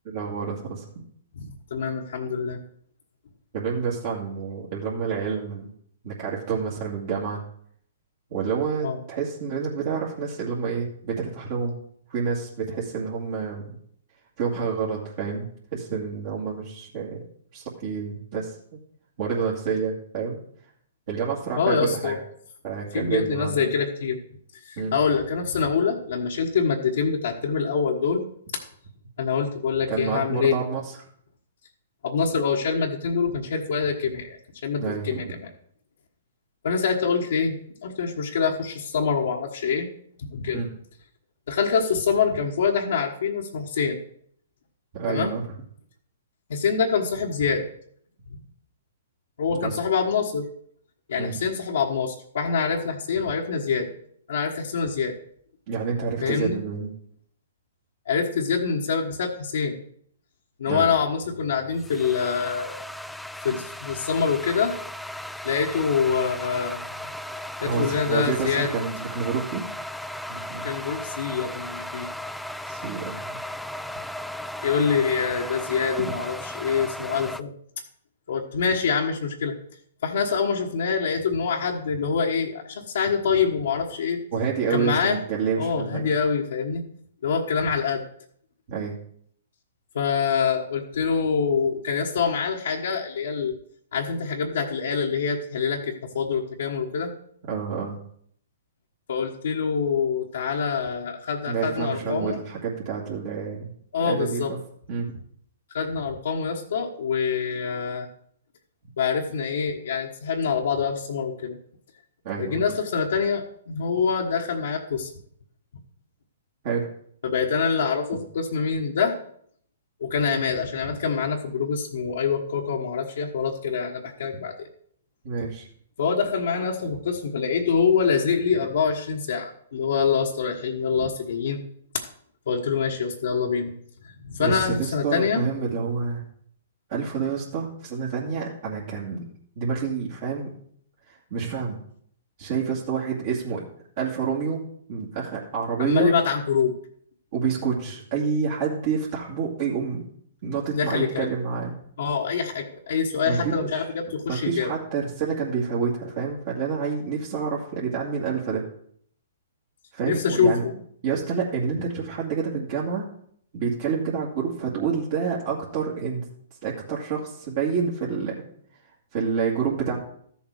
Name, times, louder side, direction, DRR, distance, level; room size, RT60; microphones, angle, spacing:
voice 1, 0.0-1.0 3.5-5.7 6.0-7.4 8.3-11.8 12.1-13.6 14.4-17.2 17.5-18.6 19.2-20.4 21.1-22.1 22.6-23.7 24.8-24.9 29.9-30.8 34.8-35.2 40.5-40.7 44.9-45.4 49.5-49.8 51.2-51.3 55.7-56.9 60.7-60.9 67.6-69.6 70.3-70.7 72.7-73.2 76.0-76.1 84.3-86.1 88.7-88.9 97.5-98.0 101.5-103.7 104.0-104.6 104.9-105.1 112.2-112.6 116.6-116.9 120.3-120.4 125.2-125.7 134.4-136.2 136.9-139.2 139.6-140.5 141.1-141.8 142.4-143.7 144.0-144.6 144.9-146.1 147.3-150.0 150.4-151.8 153.2-153.5 154.3-158.6 159.9-160.6 161.0-163.1 163.5-166.3 166.6-168.4 169.1-170.0, right 6 dB, 50° right, -5 dB, 2.4 m, -28 dB
voice 2, 1.4-2.6 8.8-9.0 21.6-22.2 22.9-24.2 24.6-28.2 29.2-30.6 32.0-35.5 36.6-37.6 37.8-39.9 40.2-40.6 41.5-44.0 45.1-45.3 46.5-47.6 49.4-50.5 51.1-53.9 54.3-55.1 56.2-56.6 58.1-59.8 60.6-62.8 63.4-64.7 65.4-66.8 67.6-68.7 70.6-72.1 74.6-77.5 78.3-79.6 80.0-84.2 84.7-85.2 85.6-86.9 87.2-88.0 89.9-93.6 93.9-97.1 99.1-102.4 103.9-104.5 105.7-108.1 109.0-111.6 112.4-115.1 117.2-119.1 120.0-124.7 126.0-131.6 131.9-132.0 132.5-133.7 134.0-135.4 145.8-146.8 150.7-151.3 152.0-154.7 160.1-160.7, left 6 dB, 75° left, -2 dB, 1.4 m, -25 dB
sound 1, 61.2-77.4, left 1 dB, ahead, 0.3 m, -36 dB
13.5 x 7.1 x 4.8 m, 0.64 s
hypercardioid pair, 135°, 0 cm